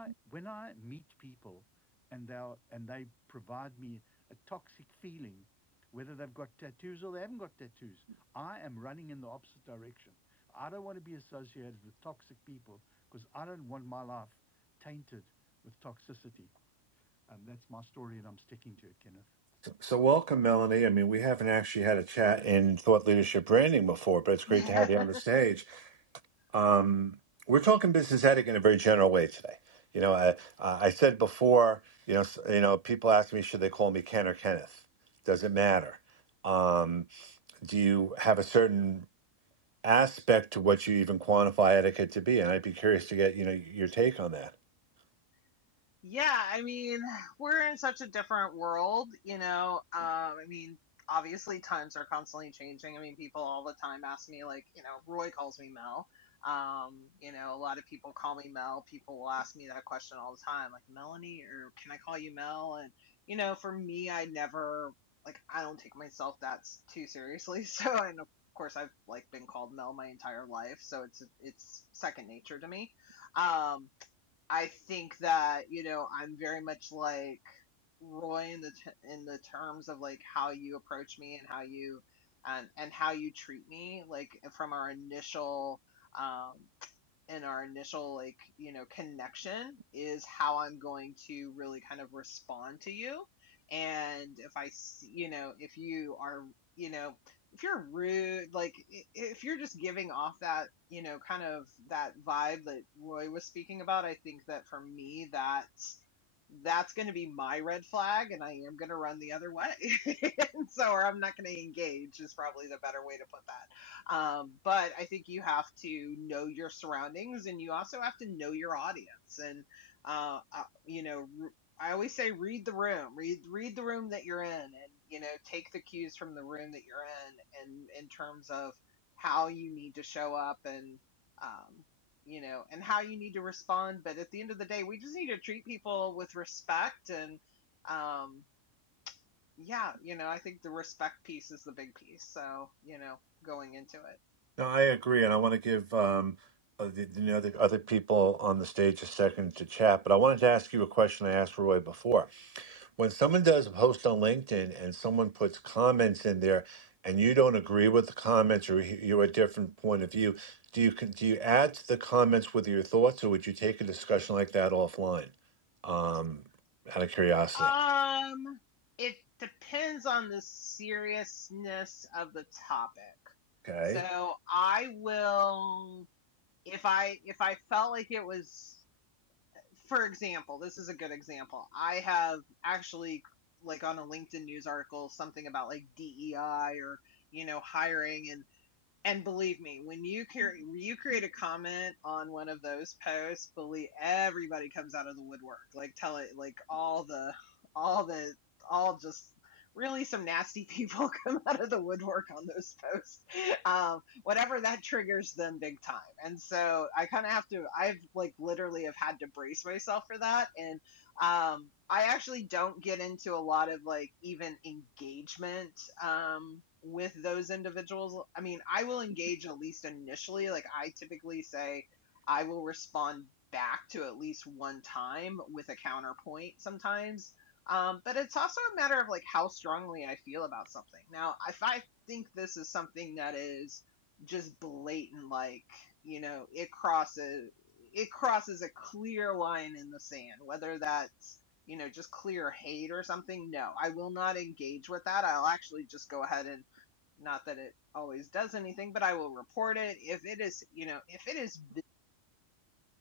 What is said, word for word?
When I meet people and, and they provide me a toxic feeling, whether they've got tattoos or they haven't got tattoos, I am running in the opposite direction. I don't want to be associated with toxic people because I don't want my life tainted with toxicity. Um, that's my story, and I'm sticking to it, Kenneth. So, so welcome, Melanie. I mean, we haven't actually had a chat in Thought Leadership Branding before, but it's great to have you on the stage. Um, we're talking business ethic in a very general way today. You know, I, I said before, you know, you know, people ask me, should they call me Ken or Kenneth? Does it matter? Um, do you have a certain aspect to what you even quantify etiquette to be? And I'd be curious to get, you know, your take on that. Yeah, I mean, we're in such a different world, you know, um, I mean, obviously times are constantly changing. I mean, people all the time ask me, like, you know, Roy calls me Mel. Um, you know, a lot of people call me Mel. People will ask me that question all the time, like, Melanie, or can I call you Mel? And, you know, for me, I never, like, I don't take myself that too seriously. So, and of course, I've, like, been called Mel my entire life. So it's, it's second nature to me. Um, I think that, you know, I'm very much like Roy in the, t- in the terms of, like, how you approach me and how you, and, and how you treat me, like, from our initial, um, and our initial, like, you know, connection is how I'm going to really kind of respond to you. And if I, you know, if you are, you know, if you're rude, like, if you're just giving off that, you know, kind of that vibe that Roy was speaking about, I think that for me, that's, that's going to be my red flag, and I am going to run the other way. And so, or I'm not going to engage is probably the better way to put that. Um, but I think you have to know your surroundings, and you also have to know your audience. And, uh, uh, you know, I always say, read the room, read, read the room that you're in, and, you know, take the cues from the room that you're in, and in terms of how you need to show up, and, um, you know, and how you need to respond. But at the end of the day, we just need to treat people with respect. And, um, yeah, you know, I think the respect piece is the big piece. So, you know, going into it. No, I agree. And I want to give, um, the, you know, the other people on the stage a second to chat, but I wanted to ask you a question I asked Roy before. When someone does a post on LinkedIn and someone puts comments in there and you don't agree with the comments, or you're a different point of view, do you do you add to the comments with your thoughts, or would you take a discussion like that offline? Um, out of curiosity. Um, it depends on the seriousness of the topic. Okay. So I will, if I if I felt like it was, for example, this is a good example. I have actually, like, on a LinkedIn news article, something about, like, D E I or, you know, hiring. And, and believe me, when you, carry, you create a comment on one of those posts, believe everybody comes out of the woodwork. Like, tell it, like, all the, all the, all just really some nasty people come out of the woodwork on those posts. Um, whatever that triggers them big time. And so I kind of have to, I've like literally have had to brace myself for that. And um, I actually don't get into a lot of like even engagement um, with those individuals. I mean, I will engage at least initially. Like I typically say I will respond back to at least one time with a counterpoint sometimes. Um, but it's also a matter of like how strongly I feel about something. Now, if I think this is something that is just blatant, like, you know, it crosses, it crosses a clear line in the sand, whether that's, you know, just clear hate or something. No, I will not engage with that. I'll actually just go ahead and, not that it always does anything, but I will report it. If it is, you know, if it is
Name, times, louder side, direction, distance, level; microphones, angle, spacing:
voice 1, 0.0-1.6 2.1-5.4 5.9-15.3 15.6-16.5 16.9-19.4, equal, ahead, 7.6 m, -50 dB
voice 2, 19.6-25.9 26.5-27.2 27.5-29.6 29.9-31.8 32.1-34.8 35.3-36.0 36.4-37.3 37.6-39.0 39.8-44.5 144.6-146.4 146.8-165.3 165.8-166.4 166.9-167.7 173.6-174.0, right 6 dB, 50° right, 0.5 m, -27 dB
voice 3, 24.5-25.2 46.0-50.8 51.1-62.9 63.3-64.9 65.2-68.3 68.6-73.9 74.5-77.6 78.0-82.0 82.4-85.8 86.1-86.9 87.3-97.2 97.6-106.0 106.5-121.5 121.8-128.7 129.2-131.0 131.4-131.8 132.3-137.4 137.8-138.4 139.1-139.2 139.6-144.2 167.5-168.6 169.0-173.1 173.8-176.1 176.7-178.8 179.9-183.2 183.6-187.0 187.3-188.4 189.0-221.9 222.3-227.3 227.7-233.8 234.2-237.5 237.8-241.4 241.7-246.8 247.2-251.8, left 8 dB, 80° left, 1.5 m, -37 dB
omnidirectional pair, 1.3 m